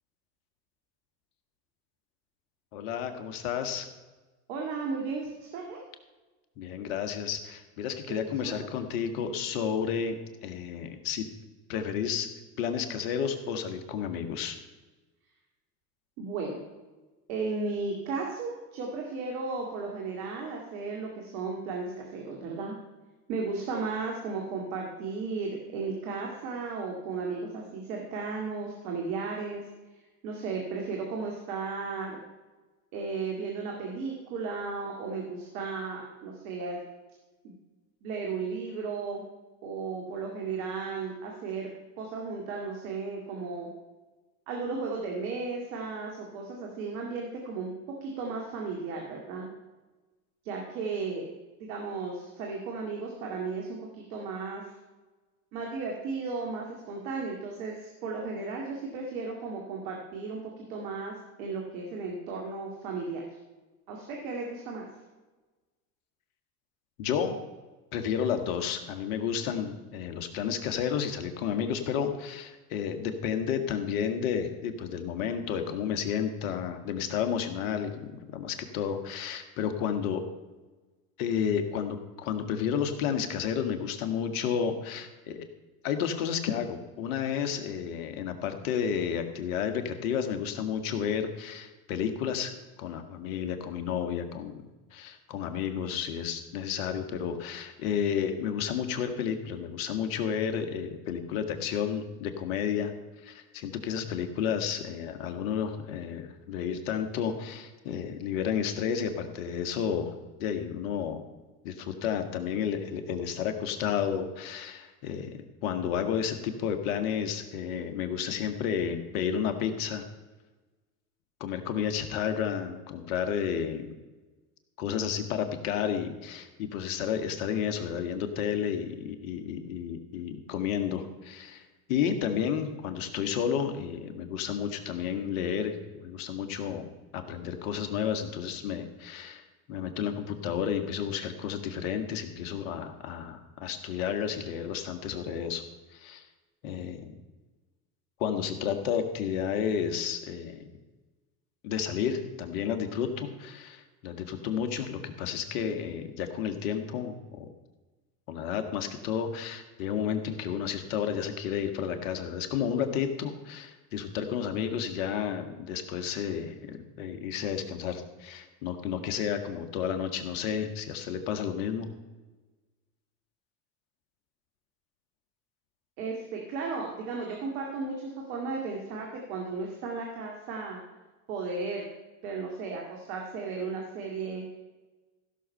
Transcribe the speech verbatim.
Hola, ¿cómo estás? Hola, muy bien. ¿Estás bien? Bien, gracias. Miras que quería conversar contigo sobre eh, si preferís planes caseros o salir con amigos. Bueno, en mi caso, yo prefiero por lo general hacer lo que son planes caseros, ¿verdad? Me gusta más como compartir en mi casa o con amigos así cercanos o familiares. No sé, prefiero como estar eh, viendo una película o me gusta, no sé, leer un libro o por lo general hacer cosas juntas, no sé, como algunos juegos de mesas o cosas así, un ambiente como un poquito más familiar, ¿verdad? Ya que, digamos, salir con amigos para mí es un poquito más, más divertido, más espontáneo. Entonces, por lo general, yo sí prefiero como compartir un poquito más en lo que es el entorno familiar. ¿A usted qué le gusta más? Yo prefiero las dos. A mí me gustan eh, los planes caseros y salir con amigos, pero eh, depende también de, de, pues, del momento, de cómo me sienta, de mi estado emocional, nada más que todo. Pero cuando eh, cuando, cuando prefiero los planes caseros, me gusta mucho. eh, Hay dos cosas que hago. Una es eh, en la parte de actividades recreativas, me gusta mucho ver películas con la familia, con mi novia, con, con amigos, si es necesario, pero eh, me gusta mucho ver películas, me gusta mucho ver eh, películas de acción, de comedia. Siento que esas películas, eh, algunos eh, reír tanto, eh, liberan estrés y aparte de eso, de ahí uno disfruta también el, el- el estar acostado. Eh, cuando hago ese tipo de planes, eh, me gusta siempre pedir una pizza, comer comida chatarra, comprar eh, cosas así para picar y, y pues estar, estar en eso, ¿verdad? Viendo tele y, y- y- y- y comiendo. Y también cuando estoy solo, eh, me gusta mucho también leer, me gusta mucho aprender cosas nuevas, entonces me, me meto en la computadora y empiezo a buscar cosas diferentes, empiezo a, a- a estudiarlas y leer bastante sobre eso. Eh, Cuando se trata de actividades eh, de salir, también las disfruto, las disfruto mucho. Lo que pasa es que eh, ya con el tiempo o con la edad más que todo, llega un momento en que uno a cierta hora ya se quiere ir para la casa, ¿verdad? Es como un ratito, disfrutar con los amigos y ya después eh, eh, irse a descansar. No, no que sea como toda la noche, no sé si a usted le pasa lo mismo. Este, claro, digamos, yo comparto mucho esa forma de pensar de cuando uno está en la casa, poder ver, no sé, acostarse, ver una serie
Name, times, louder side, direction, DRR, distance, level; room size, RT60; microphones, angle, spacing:
voice 1, 2.7-3.9 6.6-11.3 11.7-12.3 12.6-14.6 67.0-67.4 67.9-80.2 81.2-85.5 85.8-92.5 92.8-94.6 94.9-102.9 103.2-110.1 110.4-111.2 111.6-120.0 121.4-123.9 124.8-131.6 131.9-136.8 137.1-145.6 145.9-146.2 146.6-147.1 148.2-150.6 151.6-157.5 158.3-171.9, left 8 dB, 70° left, 7 dB, 1.8 m, -31 dB
voice 2, 4.5-5.8 8.1-8.6 16.2-16.6 17.3-22.8 23.3-29.6 30.2-32.2 32.9-36.8 37.4-37.6 38.0-39.2 39.6-41.7 42.0-43.7 44.5-47.7 48.0-49.5 50.4-51.3 51.6-54.7 55.5-60.4 60.7-63.2 63.9-64.9 176.0-180.8 181.3-181.9 182.2-184.4, right 4 dB, 70° right, 0 dB, 2.2 m, -35 dB
15.5 x 6.4 x 5.6 m, 1.2 s
hypercardioid pair, 85°, 45 cm